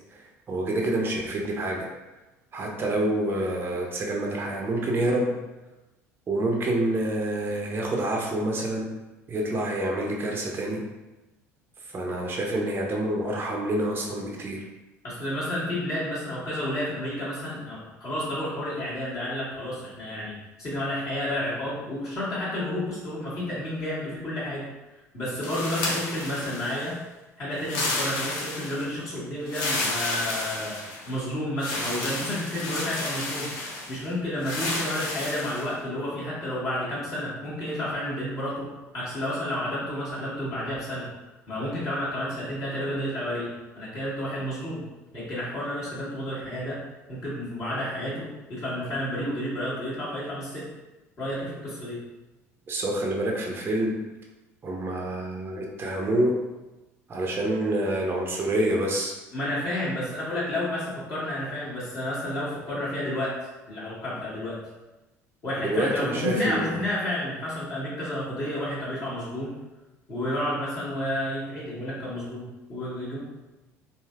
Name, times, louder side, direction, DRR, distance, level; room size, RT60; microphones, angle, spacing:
voice 1, 0.1-1.9 2.5-5.3 6.3-8.9 9.3-10.8 11.9-14.6 52.7-53.9 54.6-56.3 57.1-59.1 65.6-66.8, right 1 dB, 25° right, -1 dB, 0.5 m, -27 dB
voice 2, 15.0-24.6 25.1-26.9 27.4-30.7 31.1-33.5 33.9-38.7 38.9-41.1 41.5-43.5 43.8-44.8 45.1-46.8 47.1-50.7 51.2-52.0 59.3-63.4 63.7-64.6 65.4-69.5 70.1-72.4 72.7-73.2, left 1 dB, 40° left, -9 dB, 1.2 m, -31 dB
sound 1, 25.4-26.9 27.6-28.9 29.5-31.1 31.6-34.0 34.4-35.7, left 2 dB, 60° left, 0.7 m, -31 dB
3.1 x 2.7 x 2.3 m, 1.1 s
figure-of-eight pair, 60°, 8 cm